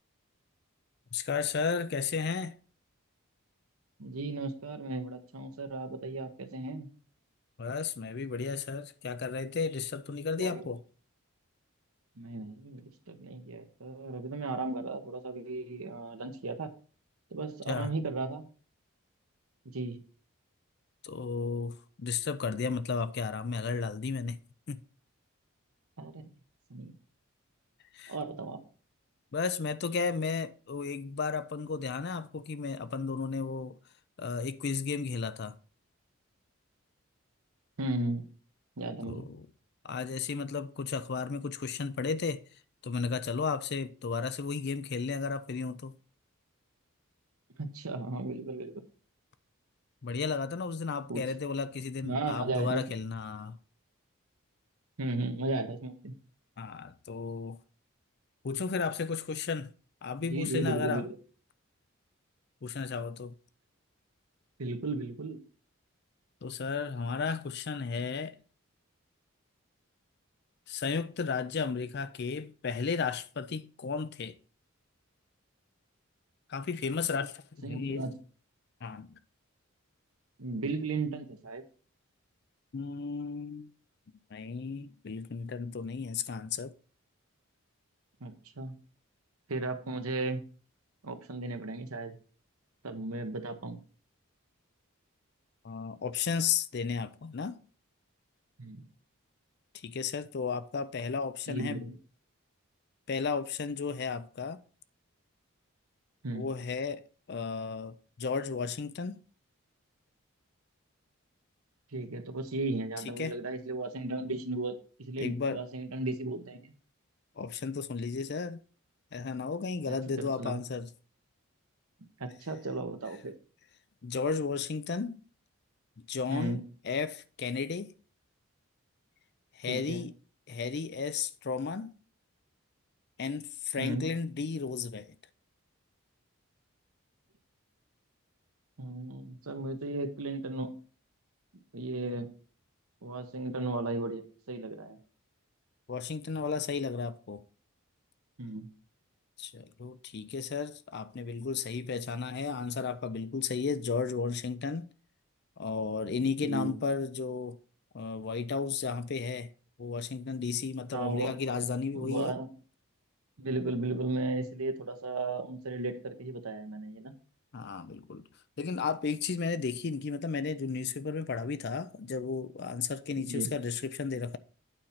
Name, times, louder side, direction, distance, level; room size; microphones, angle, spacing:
voice 1, 1.1-2.5 7.6-10.8 17.7-17.9 21.0-24.4 24.7-24.8 27.9-28.1 29.3-33.8 34.2-35.6 39.0-39.5 39.8-42.4 42.8-45.9 50.0-53.6 56.6-57.6 58.4-59.7 60.0-61.0 62.6-63.3 66.4-68.4 70.7-74.4 76.5-78.0 78.8-79.1 82.7-83.7 84.3-86.7 95.6-97.6 99.7-101.9 103.1-104.6 106.3-107.0 107.3-109.2 113.1-113.4 115.2-115.6 117.4-118.6 119.1-120.9 124.0-125.2 126.1-127.9 129.5-130.1 130.5-131.9 133.2-135.2 145.9-147.4 149.4-154.9 155.6-157.6 157.9-159.5 159.8-162.3 167.5-168.2 168.6-174.4, left 5 dB, 50° left, 0.4 m, -34 dB
voice 2, 4.0-6.9 10.4-10.6 12.2-16.7 17.3-18.4 19.7-20.0 26.0-26.2 26.7-26.9 28.1-28.6 37.8-38.3 38.8-39.2 47.6-48.8 51.1-51.2 52.0-52.8 55.0-56.1 60.3-61.1 64.6-65.4 77.6-78.2 80.4-81.6 88.2-88.8 89.5-90.4 91.0-92.1 92.8-93.8 98.6-98.9 101.5-102.0 106.2-106.5 111.9-114.8 115.1-116.7 119.9-120.6 122.2-123.3 126.3-126.6 129.7-130.0 133.8-134.0 138.8-140.7 141.7-142.3 143.0-145.0 148.4-148.7 156.4-156.7 160.9-161.4 161.9-162.5 163.4-167.1 173.2-173.5, right 2 dB, 85° right, 1.1 m, -35 dB
9.0 x 4.4 x 5.6 m
head